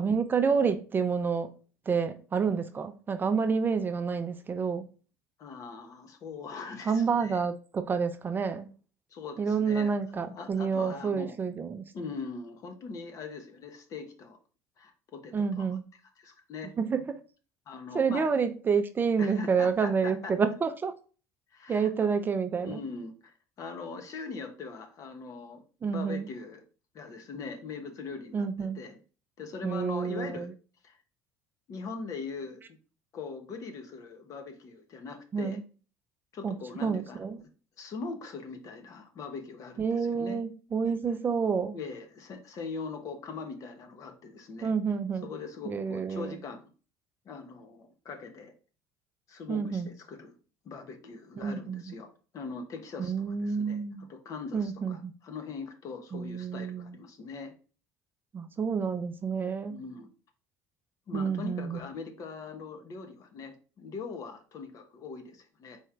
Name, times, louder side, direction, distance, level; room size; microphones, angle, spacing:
voice 1, 0.0-1.5 1.9-4.8 6.8-8.7 9.4-11.8 15.3-15.8 16.8-17.0 17.9-20.9 21.7-22.8 25.8-26.3 28.3-28.8 29.6-30.5 35.3-35.6 36.4-36.6 36.8-37.4 39.8-41.8 44.6-45.3 45.7-46.4 49.5-49.9 51.4-51.9 53.0-54.1 54.5-55.1 56.1-57.0 58.3-59.8 61.1-61.8, right 5 dB, 25° right, 0.5 m, -29 dB
voice 2, 5.4-7.4 9.1-11.3 11.9-14.4 14.8-15.6 16.2-16.7 17.7-18.2 19.2-20.3 21.5-21.9 22.6-26.6 26.9-29.0 29.4-30.5 30.8-31.0 31.7-32.8 33.1-35.6 36.3-37.2 37.8-40.4 41.7-44.7 45.2-46.6 47.2-48.5 49.3-50.3 50.6-57.5 59.7-60.1 61.1-65.8, left 4 dB, 50° left, 1.0 m, -41 dB
4.3 x 3.6 x 3.2 m
supercardioid pair, 105°, 7 cm